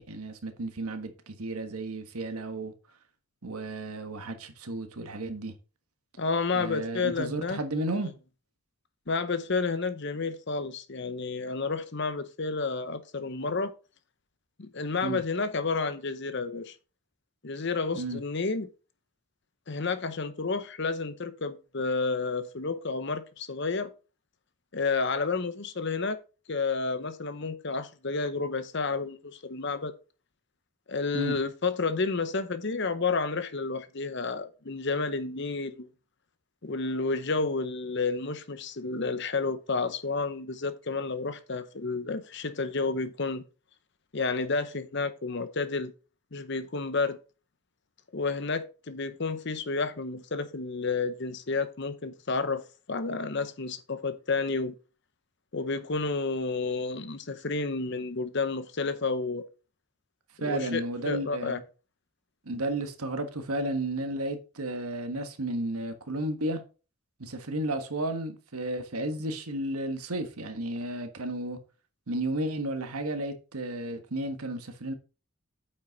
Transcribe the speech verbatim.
يعني أنا سمعت إن في معابد كتيرة زي فيلة و... و... وحتشبسوت والحاجات دي. اه معبد آه، أنت فيلة زرت هناك. حد منهم؟ معبد فيلة هناك جميل خالص، يعني أنا رحت معبد فيلة أكثر من مرة. المعبد مم. هناك عبارة عن جزيرة يا باشا، جزيرة وسط مم. النيل. هناك عشان تروح لازم تركب آه، فلوكة أو مركب صغير. آه، على بال ما توصل هناك آه، مثلا ممكن عشر دقايق ربع ساعة على بال ما توصل المعبد. مم. الفترة دي المسافة دي عبارة عن رحلة لوحديها من جمال النيل وال- والجو المشمس الحلو بتاع أسوان، بالذات كمان لو رحتها في ال- في الشتاء الجو بيكون يعني دافي هناك ومعتدل، مش بيكون برد. وهناك بيكون في سياح من مختلف الجنسيات، ممكن تتعرف على ناس من ثقافات تاني و- وبيكونوا مسافرين من بلدان مختلفة و... فعلا. وشيء وده شيء ال... رائع. ده اللي استغربته فعلا، إن أنا لقيت آه، ناس من كولومبيا مسافرين لأسوان في في عز الش- الصيف. يعني آه، كانوا من يومين ولا حاجة، لقيت آه، اتنين كانوا مسافرين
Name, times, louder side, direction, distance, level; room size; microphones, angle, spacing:
voice 1, 0.1-2.7 3.4-5.5 6.5-8.1 15.0-15.2 17.9-18.2 31.1-31.4 60.4-61.6 62.4-66.6 67.2-71.6 72.1-74.9, right 1 dB, 85° right, 1.4 m, -33 dB
voice 2, 6.2-7.6 9.1-13.7 14.6-16.7 17.4-18.7 19.7-23.9 24.7-26.2 26.5-29.9 30.9-35.9 36.6-43.4 44.1-45.9 46.3-47.2 48.1-52.6 52.9-54.7 55.5-59.5 60.4-61.6, left 4 dB, 50° left, 0.8 m, -30 dB
8.7 x 5.4 x 4.0 m
head